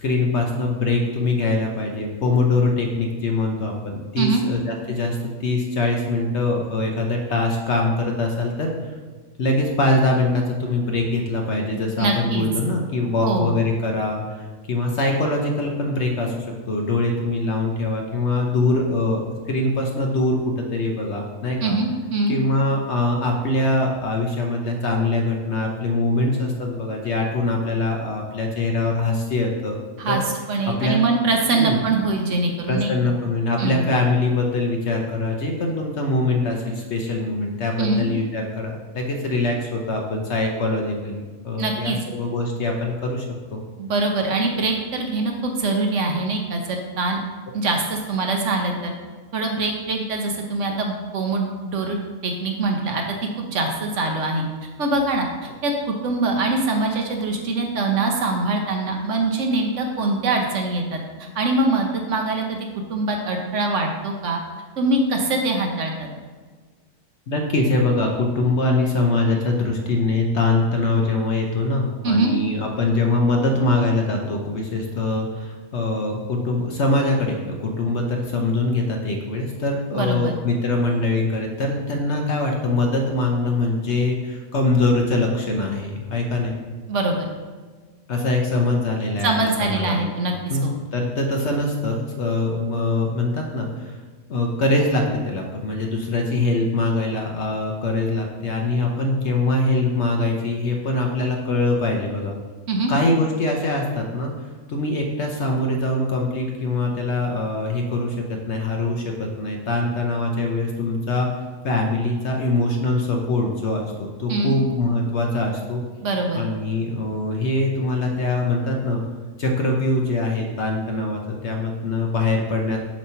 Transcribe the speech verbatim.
स्क्रीनपासून break तुम्ही घ्यायला पाहिजे. पोमोडोरो टेक्निक जे म्हणतो आपण हं, तीस हं. अ, जास्तीत जास्त तीस चाळीस मिनिटं अ, एखादा टास्क काम करत असाल तर लगेच पाच दहा मिनिटाचा तुम्ही ब्रेक घेतला पाहिजे. जसं आपण बोललो नक्कीच. ना, की वॉक हो. वगैरे करा किंवा सायकॉलॉजिकल पण ब्रेक असू शकतो. डोळे तुम्ही लावून ठेवा किंवा दूर अ, स्क्रीनपासून दूर कुठेतरी बघा, नाही हं, का? हं. हं. किंवा अ, आपल्या आयुष्यामधल्या चांगल्या घटना, आपले मोमेंट्स असतात बघा, जे आठवून आपल्याला आपल्या चेहऱ्यावर हास्य येतं. तर हास्य पण येईल आपल्या आणि मन प्रसन्न हं. पण होईल जेणेकरून नाही का? प्रसन्न पण होईल. आपल्या हं. फॅमिलीबद्दल विचार करा. जे पण तुमचा मोमेंट असेल, स्पेशल मोमेंट त्याबद्दल हं. विचार करा. लगेच रिलॅक्स होतो आपण सायकॉलॉजिकली. अ, या नक्कीच. सर्व गोष्टी आपण करू शकतो. बरोबर आणि ब्रेक तर घेणं खूप जरुरी आहे नाही का? जर ताण जास्तच तुम्हाला झालं तर. थोडं ब्रेक-ब्रेकला जसं तुम्ही आता पोमोडोरो टेक्निक म्हटलं, आता ती खूप जास्त चालू आहे. मग बघा ना, त्यात कुटुंब आणि समाजाच्या दृष्टीने तणाव सांभाळताना म्हणजे नेमक्या कोणत्या अडचणी येतात? आणि मग मदत मागायला कधी कुटुंबात अडथळा वाटतो का? तुम्ही कसं ते हाताळतात? नक्कीच. हे बघा कुटुंब आणि समाजाच्या दृष्टीने ताणतणाव जेव्हा येतो ना हं, हं. आणि आपण जेव्हा मदत मागायला जातो, विशेषतः अ, कुटुंब समाजाकडे कुटुंब तर समजून घेतात एक वेळेस, तर अ, बरोबर. मित्रमंडळीकडे तर त्यांना काय वाटतं मदत मागणं म्हणजे कमजोरीचं लक्षण आहे, आहे का नाही? बरोबर. असा एक समज झालेला आहे आपल्या समज झालेला आहे तो. समाजामध्ये. नक्कीच हं, हो. तर ते तसं नसतं. अ, म म्हणतात ना अ, करेज लागते त्याला पण. म्हणजे दुसऱ्याची हेल्प मागायला अ, करेज लागते आणि आपण केव्हा हेल्प मागायची हे पण आपल्याला कळलं पाहिजे बघा. हं, हं. काही गोष्टी अशा असतात ना, तुम्ही एकट्याच सामोरे जाऊन कंप्लीट किंवा त्याला अ, हे करू शकत नाही, हरवू शकत नाही. ताणतणावाच्या वेळेस तुमचा फॅमिलीचा इमोशनल सपोर्ट जो असतो, तो खूप महत्त्वाचा असतो बरोबर. आणि अ, हे तुम्हाला त्या म्हणतात ना, चक्रव्यूह जे आहे ताणतणावाचं त्यामधनं बाहेर पडण्यात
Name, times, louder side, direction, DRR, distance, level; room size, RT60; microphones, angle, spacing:
voice 1, 0.0-8.9 9.4-21.8 22.3-29.8 30.1-30.2 30.8-31.0 31.6-31.8 32.7-43.2 43.5-43.6 54.1-54.2 67.3-86.6 88.1-90.1 90.5-90.7 90.9-94.0 94.3-102.3 102.9-104.3 104.7-111.3 111.6-115.8 116.3-119.0 119.4-122.8, left 2 dB, 60° left, 1 dB, 0.9 m, -23 dB
voice 2, 12.0-12.5 13.2-13.5 21.6-22.4 30.0-30.2 30.5-32.9 33.6-33.8 37.8-38.1 41.6-42.0 43.8-47.2 47.5-48.9 49.3-52.0 52.2-53.0 53.4-54.4 54.8-62.6 62.9-64.4 64.8-66.1 72.0-72.3 79.9-80.3 86.9-87.3 89.2-90.3 90.6-90.8 102.7-102.9 114.3-114.6 116.0-116.5, right 2 dB, 60° right, 2 dB, 1.0 m, -23 dB
7.3 x 2.9 x 5.5 m, 1.4 s
omnidirectional pair, 1.6 m